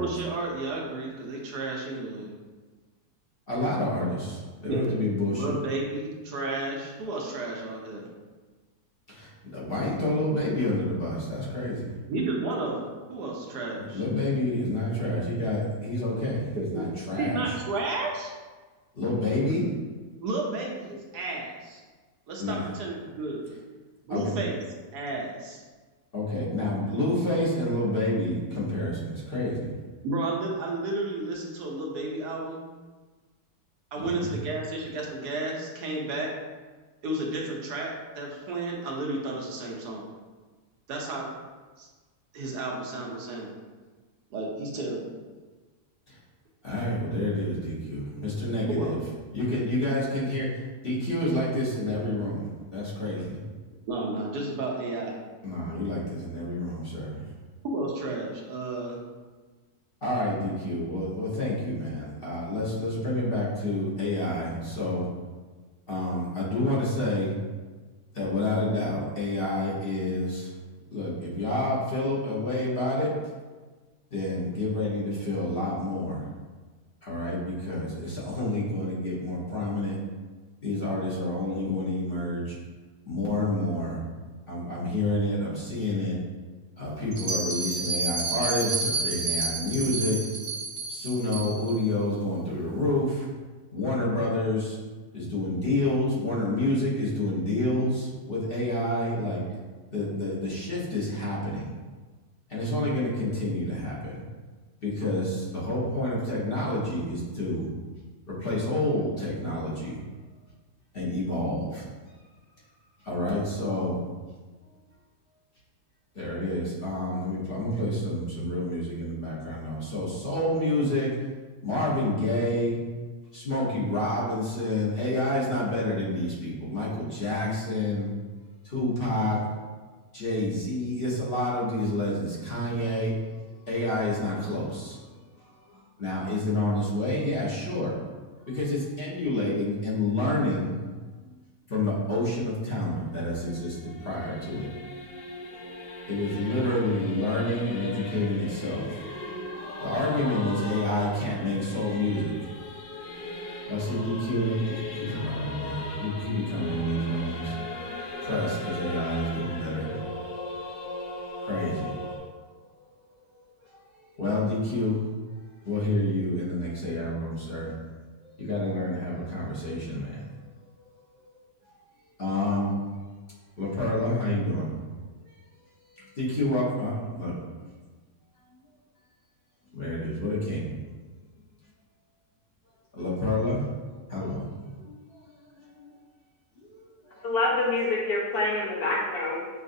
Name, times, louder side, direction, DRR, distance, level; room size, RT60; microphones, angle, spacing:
voice 1, 0.0-2.3 4.7-5.0 5.3-8.1 12.1-14.0 16.6-16.8 17.2-18.3 20.2-21.8 22.3-23.5 24.0-24.6 24.9-25.6 30.0-32.6 33.9-36.3 37.0-40.1 40.9-41.3 41.8-41.9 42.3-43.5 44.3-45.1 48.7-49.0 53.9-55.2 57.6-59.0, right 2 dB, 80° right, -1 dB, 1.3 m, -32 dB
voice 2, 3.5-5.5 9.2-11.9 13.9-17.4 19.0-19.7 22.4-22.6 24.1-24.4 26.1-29.7 34.0-34.3 46.6-49.0 49.3-50.5 50.8-52.4 52.7-53.4 55.4-57.2 60.0-65.1 65.9-67.3 68.1-70.5 70.9-73.1 74.1-76.2 77.0-80.0 80.6-82.5 83.1-84.0 84.5-86.1 86.8-90.2 90.9-93.3 93.7-94.8 95.1-99.4 99.9-101.7 102.5-104.2 104.8-107.7 108.3-110.0 110.9-111.8 113.0-114.0 116.1-121.1 121.6-122.8 123.3-128.1 128.6-129.4 130.1-133.1 133.7-135.0 136.0-137.9 138.5-140.8 141.7-144.7 146.1-148.9 149.8-152.3 153.7-157.5 158.2-159.9 160.2-160.5 161.4-161.9 163.7-163.9 164.2-165.0 165.6-167.7 168.2-170.2 172.2-172.8 173.6-174.8 176.2-177.3 179.7-180.8 182.9-183.6 184.1-184.5 184.8-185.2 186.6-186.8, left 1 dB, 40° left, -7 dB, 1.0 m, -28 dB
Bell, 87.1-91.7, right 3 dB, 55° right, 0.9 m, -30 dB
Singing / Musical instrument, 142.8-162.2, left 2 dB, 90° left, 1.2 m, -38 dB
voice 3, 187.2-189.4, left 2 dB, 70° left, -4 dB, 1.4 m, -26 dB
6.1 x 2.4 x 2.6 m, 1.3 s
omnidirectional pair, 1.7 m